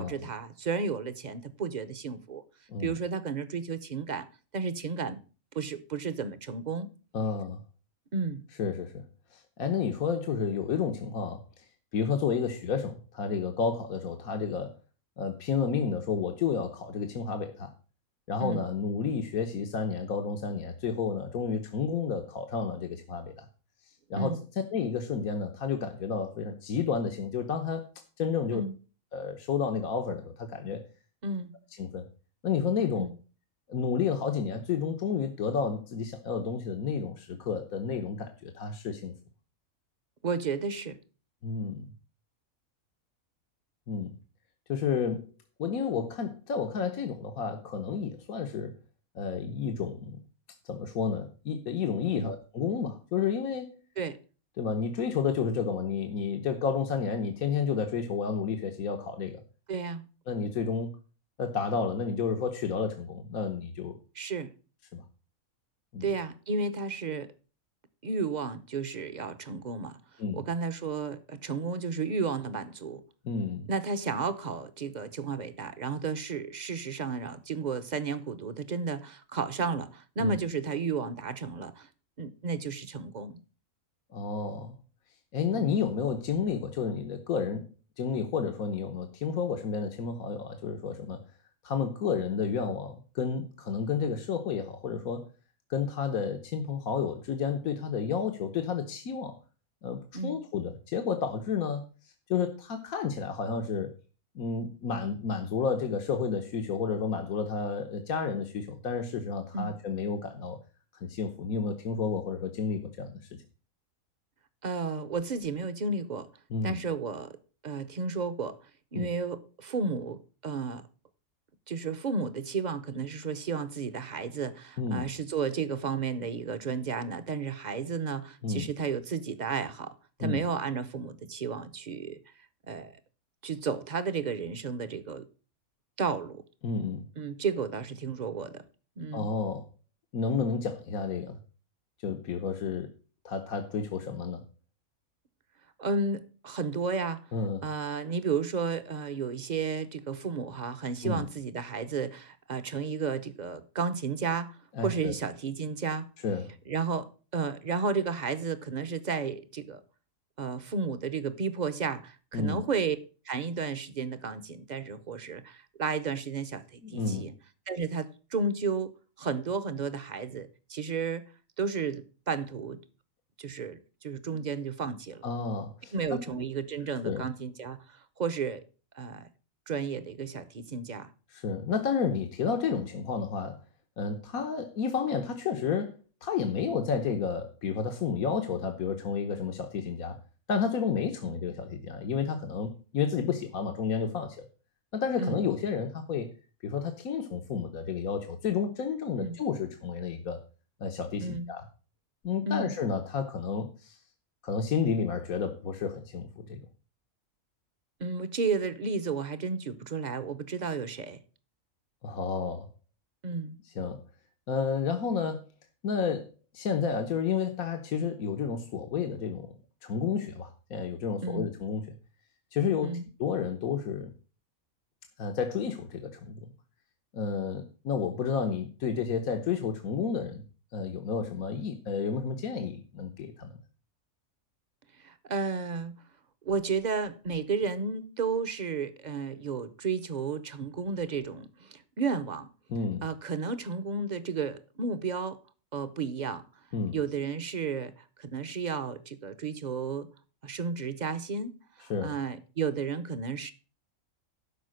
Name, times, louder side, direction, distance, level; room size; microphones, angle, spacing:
voice 1, 0.0-2.4 2.8-4.3 4.5-5.2 5.5-6.9 8.1-8.5 18.4-18.6 24.2-24.4 28.5-28.7 31.2-31.6 33.0-33.1 40.2-41.0 52.1-52.3 54.0-54.2 59.7-60.0 64.1-64.5 66.0-67.3 68.0-70.0 70.3-73.0 73.7-81.9 82.2-83.3 85.4-85.7 100.1-100.4 109.5-109.8 114.6-116.3 116.6-117.3 117.6-118.6 118.9-120.8 121.7-129.9 130.2-132.2 132.7-132.9 133.4-135.2 136.0-136.4 137.2-138.6 139.0-139.3 145.8-147.2 147.6-156.1 156.7-159.8 160.4-163.0 163.3-167.3 167.7-168.9 169.2-171.2 171.6-172.8 173.4-175.3 175.9-178.6 179.0-179.3 179.7-181.1 191.3-191.4 195.2-195.4 199.2-199.4 201.2-201.5 202.4-202.7 208.0-211.2 213.2-213.6 221.2-221.5 222.8-223.1 235.0-235.9 236.4-242.5 243.0-245.4 245.7-246.4 246.9-250.1 250.4-251.5 251.8-253.5, right 5 dB, 40° right, 0.8 m, -32 dB
voice 2, 7.1-7.6 8.6-9.0 9.3-11.6 11.9-14.7 15.2-17.7 18.3-23.4 24.1-24.4 24.7-27.9 28.2-28.6 29.1-30.8 31.8-32.1 32.4-33.1 33.7-39.1 41.4-41.9 43.9-44.1 44.7-45.3 45.6-48.7 49.1-50.2 50.6-53.8 54.6-59.4 60.3-60.9 61.4-64.0 64.9-65.0 65.9-66.0 70.2-70.4 73.2-73.7 80.2-80.4 84.1-84.8 85.3-87.7 88.0-91.2 91.6-95.3 95.7-99.4 99.8-103.9 104.3-110.6 111.0-113.2 116.5-116.8 118.9-119.1 124.8-125.1 128.4-128.7 130.2-130.4 136.6-137.1 139.1-139.6 140.1-141.4 142.0-142.9 143.2-144.4 147.3-147.6 151.0-151.3 154.7-155.1 156.2-156.5 162.3-162.6 166.8-167.3 175.2-176.2 177.0-177.3 181.3-183.6 184.0-186.0 186.2-190.2 190.5-194.5 194.9-196.3 196.6-200.4 200.8-201.7 202.2-204.0 204.4-206.6 212.0-212.7 213.7-214.0 214.5-215.4 215.8-216.3 216.5-219.5 219.8-222.0 222.5-224.1 225.2-226.5 227.1-230.4 230.7-233.5 242.7-243.0 246.7-247.0 251.9-252.1, left 6 dB, 80° left, 1.5 m, -31 dB
12.5 x 5.1 x 6.3 m
omnidirectional pair, 1.5 m